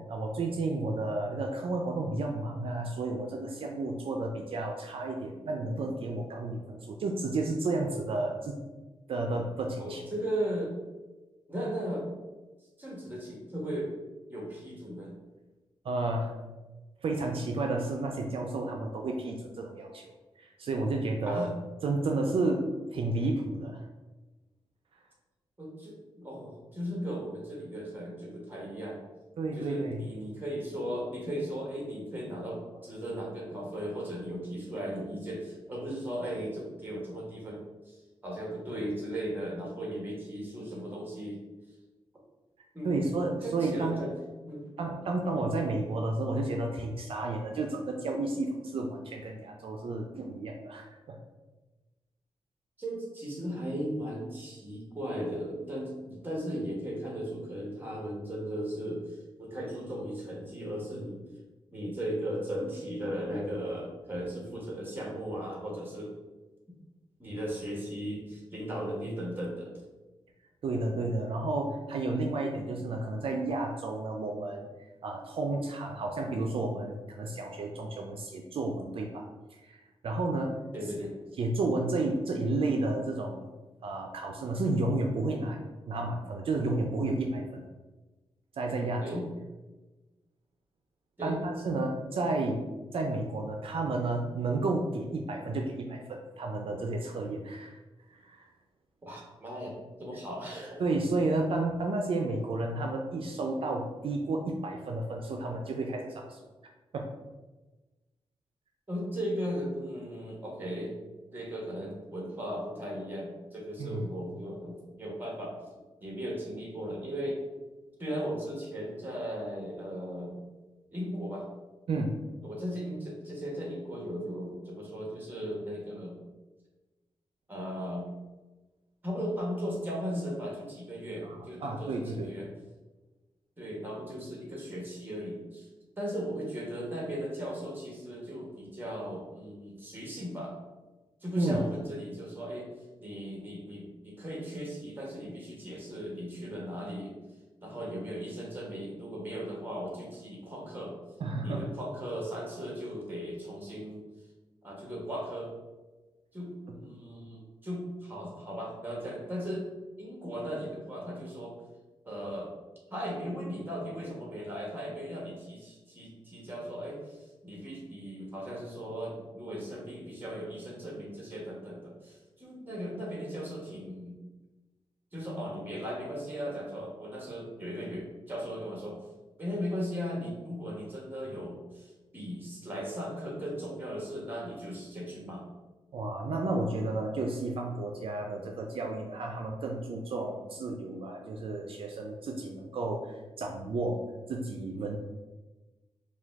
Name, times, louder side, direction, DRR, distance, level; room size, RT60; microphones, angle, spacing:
voice 1, 0.1-8.6 9.1-10.0 15.8-16.3 17.0-21.5 21.8-23.8 29.4-30.1 42.8-44.0 44.8-51.2 70.6-74.7 75.0-80.6 81.4-83.5 83.8-85.6 85.9-87.7 88.5-89.2 91.2-92.7 92.9-97.8 98.1-98.5 100.8-106.4 106.9-107.1 113.8-114.1 121.9-122.2 131.2-132.3 141.3-141.6 151.2-151.8 185.9-194.0 194.3-195.0, right 2 dB, 70° right, 2 dB, 0.4 m, -32 dB
voice 2, 9.8-10.7 11.5-12.1 12.8-13.9 14.3-15.1 21.3-21.5 25.6-29.0 29.5-41.4 42.7-44.1 44.5-44.6 45.0-45.2 52.8-61.2 61.7-66.1 67.2-69.7 80.7-81.2 89.0-89.3 91.2-91.4 99.0-99.7 100.0-100.8 108.9-111.0 111.3-115.5 116.0-117.4 118.0-120.4 120.9-121.4 122.4-126.1 127.5-128.1 129.0-132.5 133.6-135.7 136.0-140.5 141.2-142.7 143.0-147.1 147.6-150.9 151.4-154.0 154.6-155.5 156.3-159.6 160.0-161.5 162.0-162.5 162.9-174.2 175.1-179.0 179.4-185.5, equal, 20° right, -2 dB, 1.2 m, -37 dB
4.8 x 2.3 x 3.4 m, 1.2 s
wide cardioid pair, 110°, 10 cm